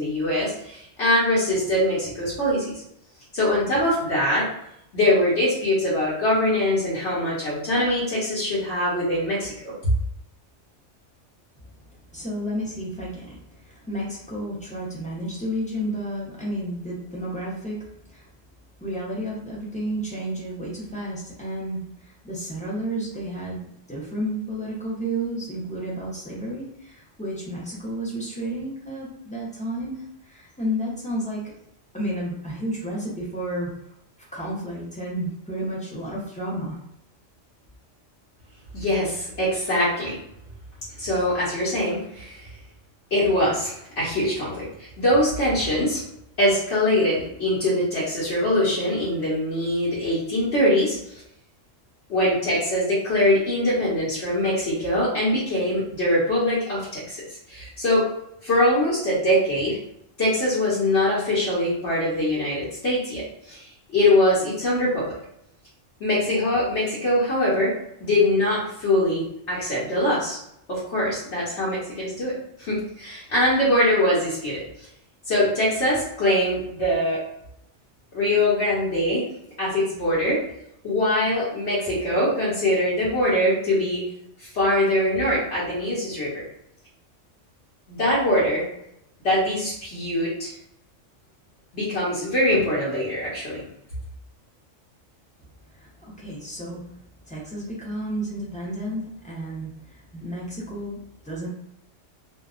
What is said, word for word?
the U S and resisted Mexico's policies. So on top of that, there were disputes about governance and how much autonomy Texas should have within Mexico. So let me see if I can. Mexico tried to manage the region, but I mean, the demographic reality of everything changed way too fast, and the settlers, they had different political views, including about slavery, which Mexico was restricting at that time. And that sounds like, I mean, a, a huge recipe for conflict and pretty much a lot of drama. Yes, exactly. So, as you're saying, it was a huge conflict. Those tensions escalated into the Texas Revolution in the mid eighteen thirties, when Texas declared independence from Mexico and became the Republic of Texas. So, for almost a decade, Texas was not officially part of the United States yet. It was its own republic. Mexico, Mexico, however, did not fully accept the laws. Of course, that's how Mexicans do it. And the border was disputed. So Texas claimed the Rio Grande as its border, while Mexico considered the border to be farther north at the Nueces River. That border, that dispute, becomes very important later, actually. Okay, so Texas becomes independent and Mexico doesn't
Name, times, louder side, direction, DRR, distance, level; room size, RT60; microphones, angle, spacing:
voice 1, 0.0-2.7 3.3-4.5 4.9-9.7 38.7-40.2 41.0-42.5 43.1-46.0 46.4-51.2 52.1-58.1 58.4-59.8 60.2-63.7 63.9-65.2 66.0-67.7 68.0-70.4 70.7-74.9 75.3-77.2 78.1-79.2 79.6-80.4 80.8-84.0 84.4-86.4 87.9-88.6 89.2-90.5 91.7-93.6, left 1 dB, 65° left, -8 dB, 1.1 m, -23 dB
voice 2, 12.1-13.4 13.6-17.8 18.1-18.2 18.8-31.4 31.9-33.7 34.3-36.8 95.8-95.9 96.2-96.9 97.3-101.5, right 1 dB, 10° left, -5 dB, 0.5 m, -31 dB
2.7 x 2.2 x 2.4 m, 0.76 s
omnidirectional pair, 1.3 m